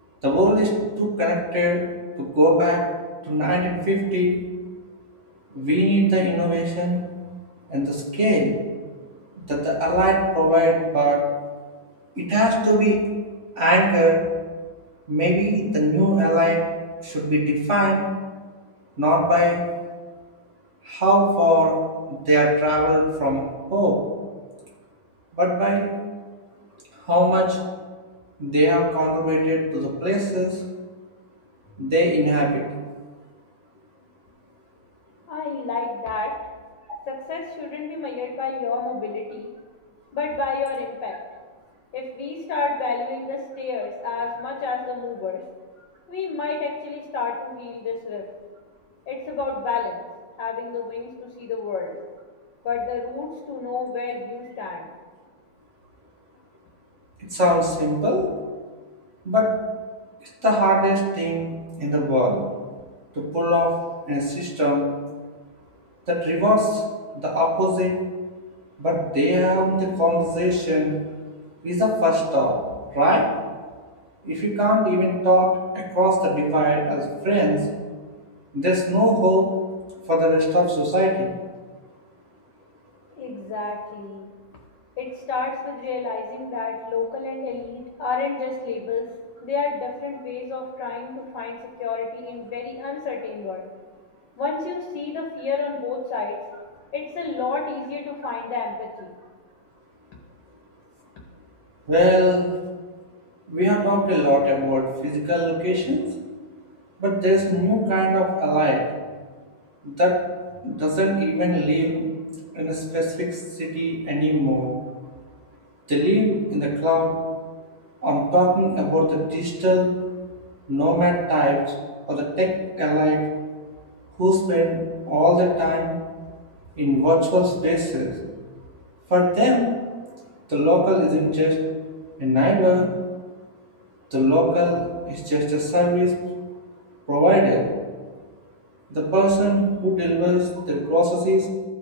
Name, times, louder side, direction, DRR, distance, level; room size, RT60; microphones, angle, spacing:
voice 1, 0.2-0.7 1.0-1.9 2.2-2.9 3.3-4.4 5.5-7.0 7.7-8.6 9.4-11.2 12.2-13.0 13.6-14.2 15.1-16.6 17.0-18.1 19.0-19.6 20.9-21.8 22.1-24.0 25.3-25.9 27.0-27.6 28.4-30.6 31.8-32.6 57.2-58.2 59.3-59.5 60.4-62.4 63.2-63.7 64.1-64.9 66.1-66.8 67.1-68.0 68.8-71.0 71.6-72.6 72.9-73.3 74.2-77.6 78.5-79.5 80.1-81.4 101.9-102.5 103.5-106.0 107.0-108.8 109.8-110.2 110.6-112.0 112.5-114.7 115.9-117.1 118.0-119.9 120.7-121.7 122.1-123.3 124.2-124.8 125.1-125.9 126.8-128.1 129.1-129.7 130.5-131.6 132.2-132.9 134.1-136.1 137.1-137.7 138.9-141.5, equal, 40° right, -3 dB, 1.9 m, -20 dB
voice 2, 35.3-36.3 37.1-39.5 40.1-41.2 41.9-45.4 46.1-48.2 49.1-50.0 50.4-51.9 52.6-54.9 83.2-84.3 85.0-89.1 89.4-93.7 94.4-96.3 96.9-99.1, left 4 dB, 65° left, 1 dB, 1.6 m, -29 dB
14.0 x 4.9 x 4.8 m, 1.4 s
omnidirectional pair, 2.2 m